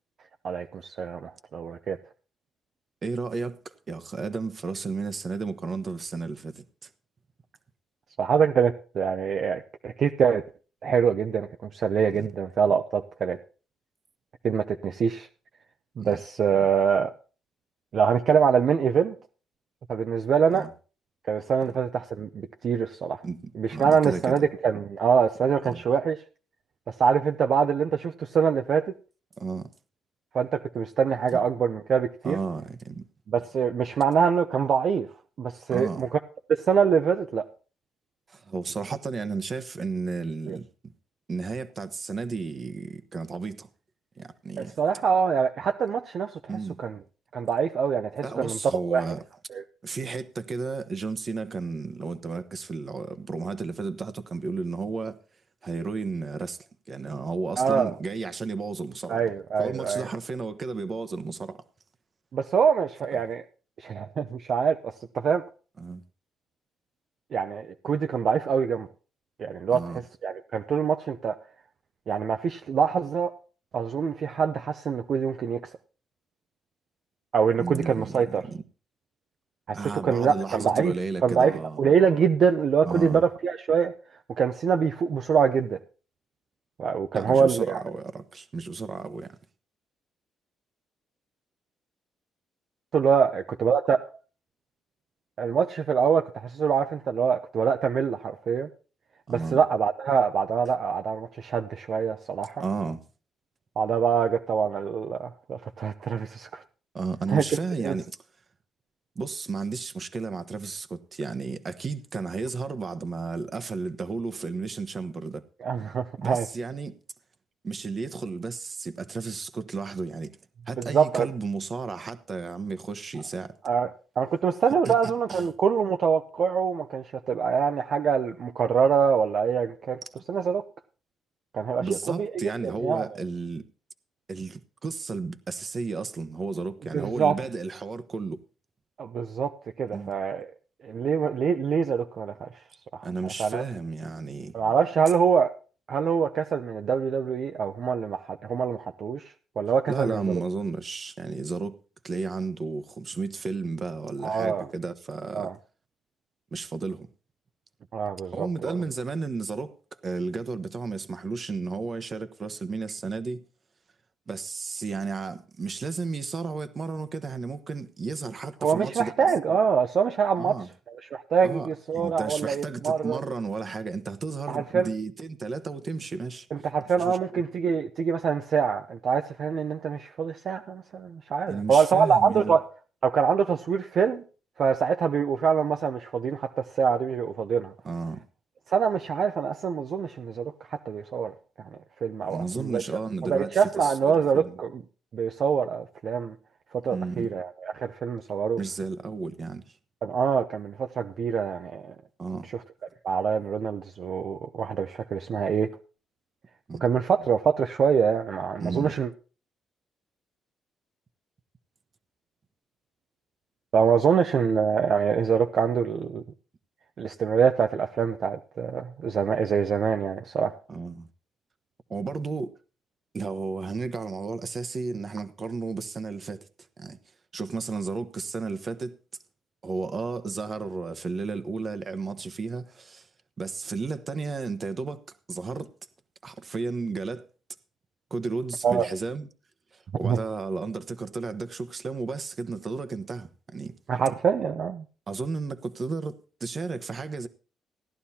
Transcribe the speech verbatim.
عليكم السلام ورحمة الله وبركاته. ايه رأيك يا اخ ادم في راس المينا السنة دي مقارنة بالسنة اللي فاتت؟ صراحة كانت يعني أكيد كانت حلوة جدا، كانت مسلية جدا، فيها لقطات كانت أكيد ما تتنسيش. مم. بس آه، لو هنتكلم على المين ايفنت، فبالنسبة لي اه. أنا كان السنة اللي فاتت أحسن بكتير الصراحة. مش ما معنى ده إن كده السنة دي كده. كان اه السنة دي ما كانش وحش، بس عارف أنت بعد اللي أنت شفته السنة اللي فاتت، اه. فأنت كنت مستني حاجة أكبر من كده بكتير. اه يعني. بس مش معناها إنه كان ضعيف، بس اه. مقارنة بالسنة اللي فاتت لأ. هو صراحة يعني انا شايف ان ال- النهاية بتاعت السنة دي كانت عبيطة يعني. الصراحة اه يعني حتى الماتش نفسه تحسه مم. كان كان ضعيف قوي، يعني لا تحسه كان من بص، طرف واحد. هو في حتة كده جون سينا كان، لو انت مركز في البروموهات اللي فاتت بتاعته، كان بيقول ان هو هيروين رسلينج، يعني هو اصلا اه جاي عشان يبوظ المصارعة. ايوه فهو ايوه الماتش ده ايوه. حرفيا هو كده بيبوظ المصارعة. بس هو مش ف... يعني مش, مش عارف، اصل انت فاهم. اه. يعني كودي كان ضعيف قوي جنبه، يعني اللي هو اه. تحس يعني كان طول الماتش انت، يعني ما فيش لحظة اظن في حد حس ان كودي ممكن يكسب، او ان كودي كان مسيطر. مم. حسيته آه كان بعض لا كان اللحظات ضعيف، القليلة كان كده ضعيف اه. قليلة جدا، اللي هو كودي اه. ضرب فيها شوية وكان سينا بيفوق بسرعة جدا، وكان لا مش هو اللي بسرعة يعني أوي يا راجل، مش بسرعة أوي يعني. اللي هو كنت بدأت الماتش في الأول، كنت حاسس اللي هو عارف أنت اللي هو كنت بدأت أمل حرفيا. بس اه. لا بعدها بعدها لا بعدها الماتش شد شوية الصراحة. اه. بعدها بقى جت طبعا ال- اللقطة بتاعت ترافيس سكوت. اه انا مش فاهم كنت يعني. بس بص، ما عنديش مشكلة مع ترافيس سكوت، يعني اكيد كان هيظهر بعد ما القفل اللي اداهوله في الميشن شامبر ده. بس أيوه يعني مش اللي يدخل بس يبقى ترافيس سكوت لوحده يعني. هات اي بالظبط. أنا كلب مصارع حتى يا عم يخش يساعد. أنا كنت مستني، وده أظن كان كله متوقعه، وما كانش هتبقى يعني حاجة مكررة ولا أيا كان. كنت مستني ذا روك، كان هيبقى شيء طبيعي بالظبط، يعني جدا هو يعني. ال... القصة الأساسية أصلا هو ذا روك، يعني هو اللي بالظبط بادئ الحوار كله. بالظبط كده. ف ليه ليه ليه ذا روك ما دخلش الصراحة أنا مش عارف. مش أنا فاهم يعني. ما اعرفش، هل هو هل هو كسل من الدبليو دبليو اي، او هما اللي ما حط هما اللي ما حطوش، ولا هو لا كسل لا، من ذا ما روك؟ أظنش، يعني ذا روك تلاقيه عنده خمسمية فيلم بقى ولا حاجة اه كده، فمش اه فاضلهم. اه هو بالظبط متقال من برضه. زمان إن ذا روك الجدول بتاعه ما يسمحلوش إن هو يشارك في راس المينيا السنة دي. بس يعني ع- مش لازم يصارع ويتمرن وكده، يعني ممكن يظهر حتى في هو مش الماتش ده. محتاج، اه اصل هو مش هيلعب ماتش، اه. مش محتاج يجي اه انت يصارع مش ولا محتاج يتمرن. تتمرن ولا حاجة، انت هتظهر حرفيا دقيقتين تلاتة وتمشي ماشي. انت حرفيا مفيش اه مشكلة. ممكن تيجي تيجي مثلا ساعة، انت عايز تفهمني ان انت مش فاضي ساعة مثلا، مش انا عارف. مش هو طبعا لو فاهم عنده يعني. لو كان عنده تصوير فيلم، فساعتها بيبقوا فعلا مثلا مش فاضيين، حتى الساعة دي مش بيبقوا فاضيينها. اه. بس انا مش عارف، انا اصلا ما اظنش ان ذا روك حتى بيصور يعني فيلم او ما افلام. ما اظنش بقتش اه ان ما دلوقتي بقتش في اسمع ان هو تصوير ذا فيلم. روك بيصور افلام الفتره الاخيره، امم. يعني اخر فيلم صوره مش زي الاول يعني. كان اه كان من فتره كبيره يعني. كنت اه. شفته كان مع رايان رونالدز وواحده مش فاكر اسمها ايه، وكان من فتره فتره شويه يعني. ما ما امم. اظنش ان ما اظنش ان يعني ذا روك عنده ال... الاستمراريه بتاعت الافلام بتاعت زمان زي زمان يعني الصراحه. اه. وبرضه لو هنرجع للموضوع الاساسي ان احنا نقارنه بالسنة اللي فاتت يعني. شوف مثلا ذا روك السنة اللي فاتت، هو اه ظهر في الليلة الأولى لعب ماتش فيها. بس في الليلة التانية انت يا دوبك ظهرت، حرفيا جلدت كودي رودز اه بالحزام، وبعدها الاندرتيكر طلع اداك شوك سلام وبس كده انت دورك انتهى يعني. حرفيا. اظن انك كنت تقدر تشارك في حاجة زي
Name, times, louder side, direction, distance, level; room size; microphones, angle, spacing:
voice 1, 0.4-2.0 8.2-10.4 10.8-11.5 11.7-13.4 14.4-15.3 16.0-17.1 17.9-19.1 19.9-20.7 21.3-23.2 23.6-26.2 27.0-28.8 30.3-32.4 33.3-35.1 35.4-36.2 36.6-37.4 40.5-40.6 44.6-46.4 46.8-47.0 47.3-48.6 48.9-49.0 49.5-49.6 57.6-57.9 59.1-60.1 62.3-63.4 63.8-65.4 67.3-68.9 69.4-69.8 70.2-71.3 72.1-73.3 73.7-75.6 77.3-78.4 79.7-80.9 81.2-83.9 84.4-85.8 86.8-87.8 92.9-94.0 95.4-98.7 99.3-102.6 103.8-106.6 107.3-107.4 107.8-107.9 115.6-116.5 120.8-121.3 123.6-123.9 124.2-130.0 130.3-130.6 131.5-133.1 136.9-137.4 139.0-139.5 139.8-140.5 140.8-142.5 142.9-143.1 143.4-143.6 144.5-145.5 145.9-149.2 149.6-150.4 154.2-154.7 155.3-155.5 157.9-158.7 168.6-170.6 170.9-173.2 174.5-174.9 176.5-182.6 183.0-184.2 184.6-187.7 188.7-191.3 192.0-192.8 193.2-194.8 195.1-196.4 196.8-198.6 200.0-201.9 203.0-205.7 206.8-209.1 213.7-216.2 217.0-220.6 238.6-238.9 240.0-240.2 243.9-244.8, right 6 dB, 60° right, 0.6 m, -25 dB
voice 2, 3.0-6.9 12.1-12.3 16.0-16.2 20.5-20.7 23.2-24.3 25.6-25.8 29.4-29.7 31.3-31.4 32.2-33.0 35.7-36.0 38.3-40.7 41.3-43.7 44.2-44.7 46.5-46.8 48.2-49.2 49.8-55.2 55.6-56.6 56.9-59.2 59.6-61.6 65.8-66.0 69.7-70.0 77.6-78.6 79.7-81.8 82.8-83.2 87.1-89.3 99.3-99.6 102.6-103.0 106.9-108.2 109.1-115.4 116.2-117.0 117.6-120.4 120.7-123.5 124.8-124.9 125.3-125.5 131.8-133.6 134.3-138.4 139.9-140.1 143.0-144.5 149.9-151.8 152.0-155.5 156.5-157.1 158.3-159.8 160.0-163.4 164.3-169.1 170.4-170.7 171.4-176.5 177.0-177.4 181.5-182.5 187.8-188.2 192.3-194.6 196.9-197.3 198.6-199.6 202.2-202.5 206.7-206.9 208.6-208.9 220.7-221.1 221.9-222.5 223.1-226.4 226.8-227.0 227.3-229.0 229.6-233.1 233.4-235.0 235.3-235.7 236.2-237.3 238.1-239.3 239.7-243.7 245.1-247.3, right 4 dB, 40° right, 1.1 m, -33 dB
17.0 x 11.5 x 2.9 m
cardioid pair, 90°, 0 cm